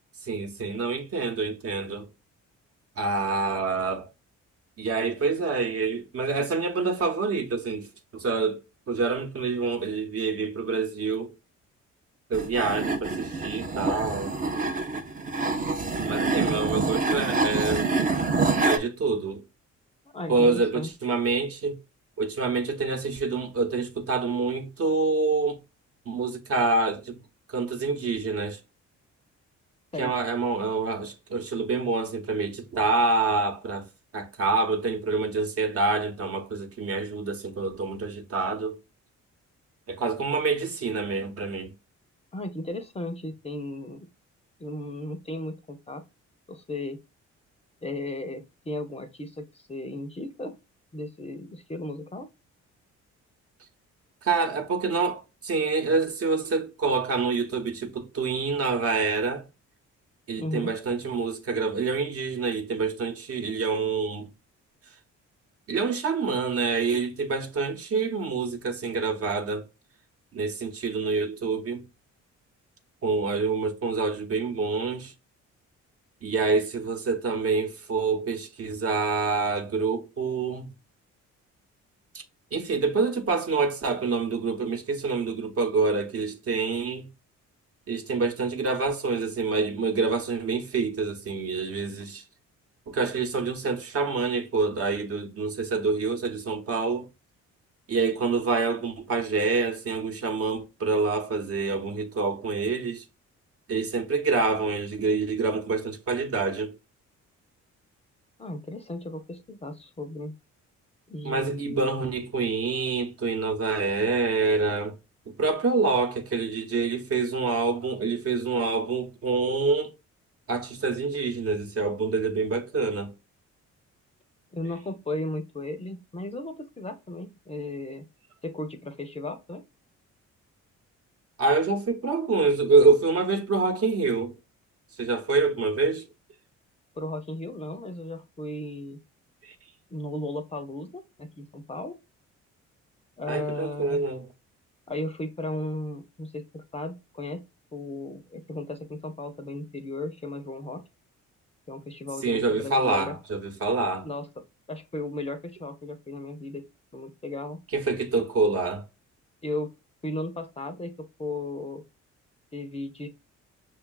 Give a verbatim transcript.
Sim, sim, não entendo, eu entendo. Ah, e aí, pois é, e aí- mas essa é a minha banda favorita, assim, tipo, só- tipo, geralmente quando eles vão, eles vêm vêm pro Brasil, eu viajo pra assistir e tal. Mas assim, meu, meu gosto é, é, é de tudo. Ah, Por exemplo, interessante. ultimamente, ultimamente eu tenho assistido, eu tenho escutado muito música de cantos indígenas, que é, uma, é, uma, é um é um estilo bem bom assim para meditar, para ficar calmo. Eu tenho problema de ansiedade, então é uma coisa que me ajuda assim quando eu tô muito agitado. É quase como uma medicina mesmo para mim. Ah, que interessante. Tem, eu não tenho muito contato. Você é, tem algum artista que você indica desse estilo musical? Cara, é porque não, sim, é- se você colocar no YouTube tipo Twin Nova Era, ele tem Uhum. bastante música gravada. Ele é um indígena e tem bastante, ele é um Ele é um xamã, né? E ele tem bastante música assim gravada nesse sentido no YouTube, com algumas com os áudios bem bons. E aí, se você também for pesquisar grupo. Enfim, depois eu te passo no WhatsApp o nome do grupo. Eu me esqueci o nome do grupo agora, que eles têm. Eles têm bastante gravações, assim, mas mas gravações bem feitas, assim, e às vezes. Porque eu acho que eles são de um centro xamânico, daí do, não sei se é do Rio ou se é de São Paulo. E aí, quando vai algum pajé, assim, algum xamã pra lá fazer algum ritual com eles, eles sempre gravam, eles, eles gravam com bastante qualidade. Ah, interessante. Eu vou pesquisar sobre. Mas Iban E Runicuinto, em Nova Era, o próprio Loki, aquele D J, ele fez um álbum, ele fez um álbum com artistas indígenas. Esse álbum dele é bem bacana. eu não acompanho muito ele, mas eu vou pesquisar também. É, você curte ir pra festival também? Ah, eu já fui para alguns. Eu, eu fui uma vez pro Rock in Rio. Você já foi alguma vez? Pro Rock in Rio, não, mas eu já fui no Lollapalooza, aqui em São Paulo. Ai, que Ah, bacana. aí eu fui para um, não sei se você sabe, conhece, o, esse acontece aqui em São Paulo também no interior, chama João Rock, que é um festival de Sim, eu já música ouvi brasileira. falar, já ouvi falar. Nossa, acho que foi o melhor festival que eu já fui na minha vida, foi muito legal. Quem foi que tocou lá? Eu fui no ano passado, aí tocou, teve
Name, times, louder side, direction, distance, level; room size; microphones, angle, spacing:
voice 1, 0.2-2.1 3.0-4.1 4.8-11.3 12.3-14.3 16.0-17.9 18.6-19.4 20.3-21.8 22.2-25.6 26.1-27.2 27.5-28.6 30.0-33.9 34.1-38.8 39.9-41.7 54.2-59.4 60.3-64.3 65.7-69.7 70.3-71.8 73.0-75.1 76.2-80.7 82.1-82.2 82.5-87.1 87.9-92.2 92.9-97.1 97.9-103.0 103.7-106.8 111.2-115.0 115.3-119.9 120.5-123.1 131.4-134.3 135.0-136.1 139.4-139.5 143.3-144.2 152.2-154.1 157.7-158.8, right 4 dB, 50° right, 0.9 m, -26 dB
sound 1, 12.3-18.8, right 3 dB, 25° right, 0.5 m, -26 dB
voice 2, 20.1-20.9 29.9-30.1 42.3-44.1 44.6-46.0 46.5-47.0 47.8-50.5 50.9-52.3 60.4-60.7 108.4-110.3 111.1-112.0 124.5-128.0 128.4-129.6 137.0-139.0 139.9-142.0 143.2-144.0 144.9-147.4 147.7-150.8 151.7-153.2 154.0-156.6 156.9-157.6 159.4-159.7 160.0-161.8 162.5-163.1, left 1 dB, 20° left, 0.6 m, -35 dB
6.1 x 2.4 x 2.2 m
cardioid pair, 90°, 30 cm